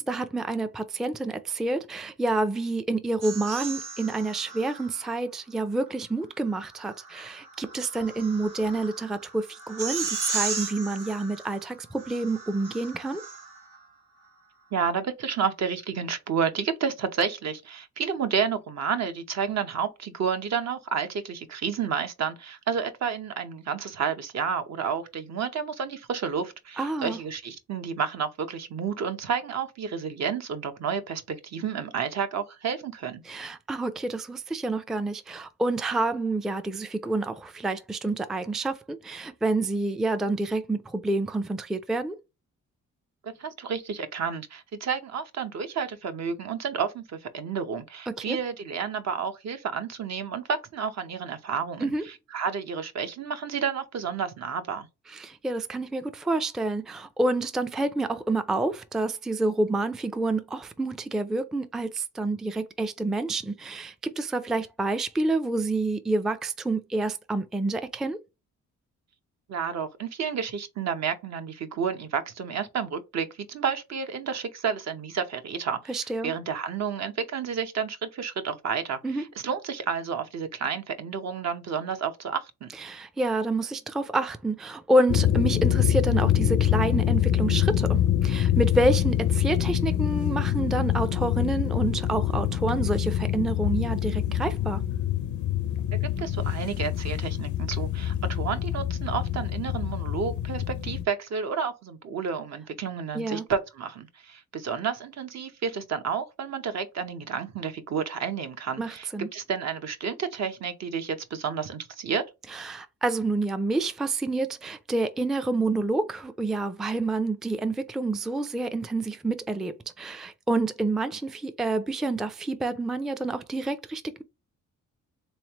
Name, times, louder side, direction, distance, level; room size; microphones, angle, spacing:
voice 1, 0.0-13.2 26.8-27.2 33.3-42.2 48.2-48.4 51.8-52.0 55.1-68.2 75.9-76.3 79.0-79.2 82.8-94.8 103.1-103.4 108.8-109.3 112.5-124.2, right 2 dB, ahead, 0.3 m, -28 dB
sound 1, 3.2-5.2 6.6-13.8, right 4 dB, 85° right, 1.4 m, -36 dB
voice 2, 14.7-33.2 43.2-54.9 69.5-82.7 95.9-112.2, right 6 dB, 60° right, 0.7 m, -31 dB
sound 2, 85.1-101.0, left 11 dB, 70° left, 0.5 m, -25 dB
3.5 x 3.2 x 2.9 m
cardioid pair, 95°, 31 cm